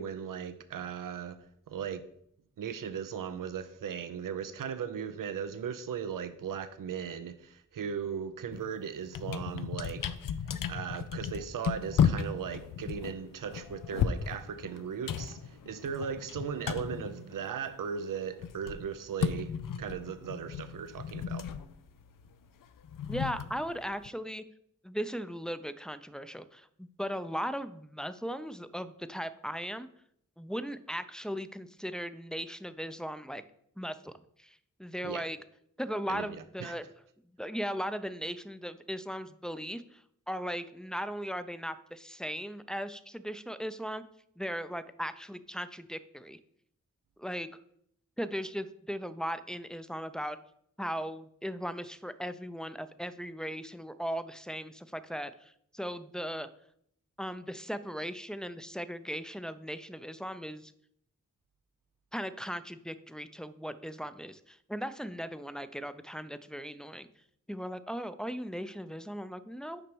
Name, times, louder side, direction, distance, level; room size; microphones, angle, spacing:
voice 1, 0.0-1.4 1.7-2.0 2.6-10.1 10.7-21.5 35.0-35.3 36.1-36.9, right 7 dB, 85° right, 0.5 m, -37 dB
sound 1, 8.5-8.7 9.0-17.9 18.1-24.1, left 8 dB, 90° left, 0.5 m, -34 dB
voice 2, 23.1-24.4 24.8-29.9 30.4-33.4 33.8-34.1 34.4-35.4 35.8-36.8 37.4-44.0 44.4-46.4 47.2-47.5 48.2-50.4 50.8-56.5 57.2-60.7 62.1-67.1 67.5-69.8, equal, ahead, 0.5 m, -38 dB
6.2 x 5.0 x 4.6 m
cardioid pair, 40°, 32 cm